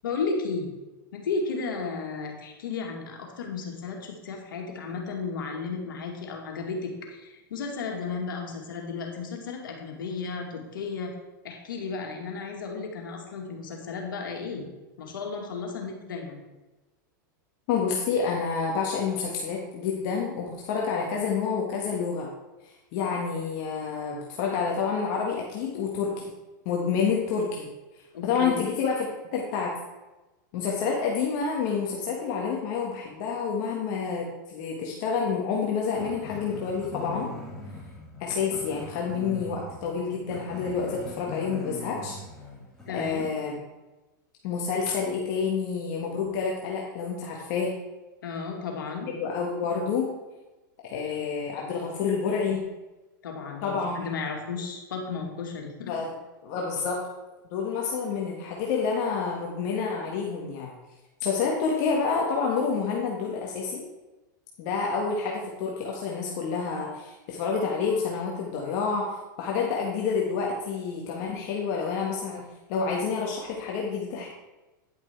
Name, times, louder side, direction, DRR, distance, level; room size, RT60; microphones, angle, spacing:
voice 1, 0.0-0.7 1.1-11.1 11.4-14.7 15.0-16.4 28.1-28.6 42.9-43.3 48.2-49.1 53.2-56.0, left 4 dB, 90° left, 1 dB, 2.2 m, -34 dB
voice 2, 17.7-22.3 22.6-26.3 26.6-27.7 28.2-29.7 30.5-37.3 38.2-42.2 42.9-43.5 44.4-47.7 49.2-50.1 50.8-52.6 53.6-53.9 55.9-56.1 56.4-57.0 57.5-60.7 61.2-63.8 64.6-72.4 72.7-74.3, left 5 dB, 50° left, -2 dB, 1.6 m, -28 dB
Growling, 36.0-43.3, left 2 dB, 5° left, 2.3 m, -41 dB
10.0 x 5.8 x 4.6 m, 1.1 s
supercardioid pair, 135°, 11 cm